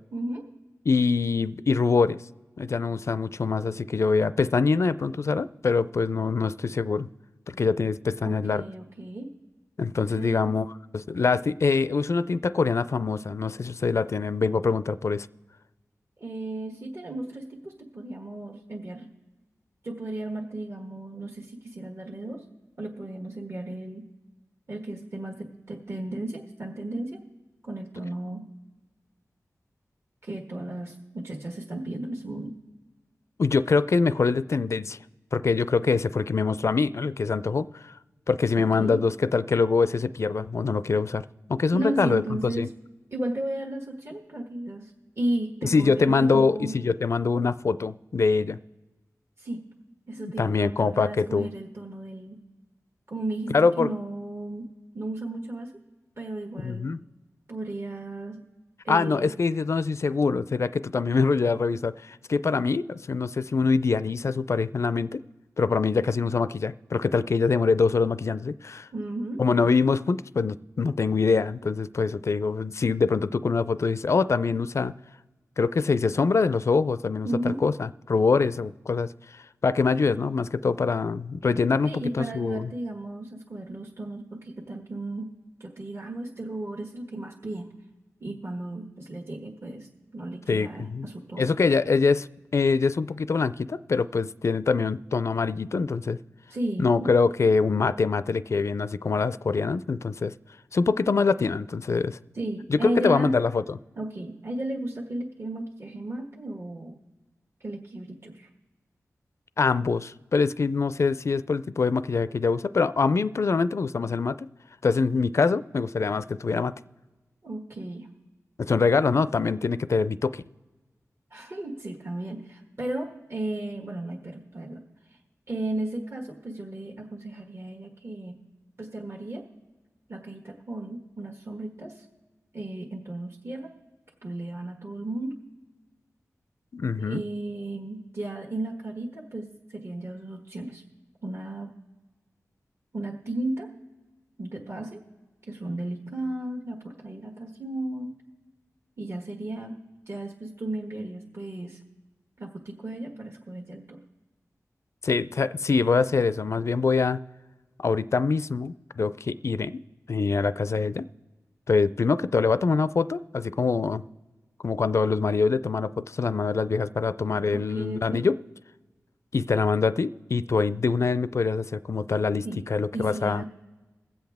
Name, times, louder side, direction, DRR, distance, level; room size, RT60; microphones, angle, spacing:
voice 1, 0.1-0.4 8.2-9.3 10.1-10.5 16.2-19.1 19.8-22.4 22.8-24.1 24.7-27.2 27.6-28.4 30.2-32.5 38.5-39.0 41.7-42.7 43.1-44.9 45.2-46.7 49.4-49.6 50.1-52.4 53.1-54.7 54.9-55.7 56.2-56.9 57.5-58.4 58.8-59.3 68.9-69.4 77.2-77.6 81.8-85.3 85.6-87.7 88.2-91.5 96.5-97.1 102.3-103.4 104.0-107.0 107.6-108.5 117.4-118.1 121.3-124.8 125.1-125.2 125.5-128.4 128.8-129.4 130.1-132.0 132.5-133.7 134.2-135.3 137.0-140.8 141.2-141.8 142.9-143.7 144.4-145.0 145.5-148.2 149.0-149.8 150.1-151.8 152.4-154.0 167.5-168.2 172.4-172.7 172.9-173.4, right 1 dB, 50° right, -1 dB, 1.4 m, -34 dB
voice 2, 0.9-2.2 2.6-7.1 7.5-8.6 9.8-10.7 10.9-15.3 33.4-35.0 35.3-37.9 38.3-41.2 41.5-42.7 45.6-48.6 50.2-51.5 53.5-53.9 56.6-57.0 58.9-65.2 65.6-68.9 69.4-74.9 75.6-79.1 79.6-82.7 90.5-91.1 91.4-92.3 92.5-96.2 96.8-100.3 100.7-102.2 102.7-103.8 109.6-114.5 114.8-116.7 118.6-120.4 136.7-137.2 155.0-157.2 157.8-159.8 160.1-161.1 161.7-164.0 164.6-168.4 169.3-173.4, left 4 dB, 55° left, 16 dB, 0.4 m, -24 dB
22.0 x 7.8 x 3.5 m, 1.2 s
wide cardioid pair, 60°, 6 cm